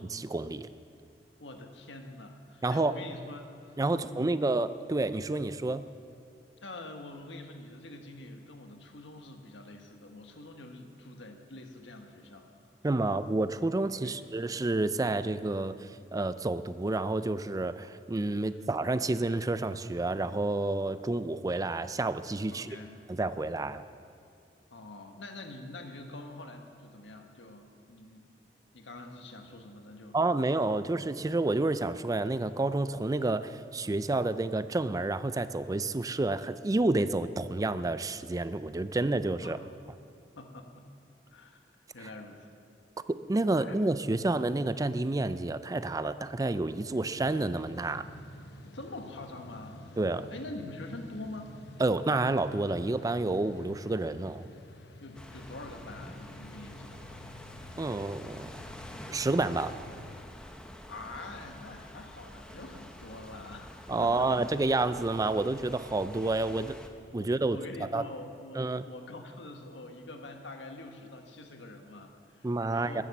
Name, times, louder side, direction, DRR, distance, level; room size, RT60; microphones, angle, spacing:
voice 1, 0.1-0.7 2.6-2.9 3.8-5.8 12.8-22.7 23.1-23.8 30.1-39.6 43.1-48.1 50.0-50.3 51.8-54.5 57.8-58.5 59.1-59.7 63.9-66.8 67.1-67.6 67.9-68.0 68.5-68.8 72.4-73.0, right 2 dB, 20° right, 13 dB, 0.4 m, -29 dB
voice 2, 1.4-4.5 6.6-12.5 13.0-13.2 14.0-14.2 22.5-23.0 24.7-28.3 28.7-30.2 39.4-39.5 40.4-40.9 41.3-41.6 41.9-42.5 43.5-43.8 44.1-44.3 48.7-50.0 50.3-51.6 55.0-57.2 60.9-64.5 67.5-68.6 68.9-73.0, left 2 dB, 80° left, 4 dB, 1.5 m, -45 dB
sound 1, 46.9-60.2, left 1 dB, 65° left, 1.0 m, -49 dB
sound 2, 55.1-66.9, left 1 dB, 5° left, 0.9 m, -48 dB
14.0 x 10.0 x 7.1 m, 2.3 s
head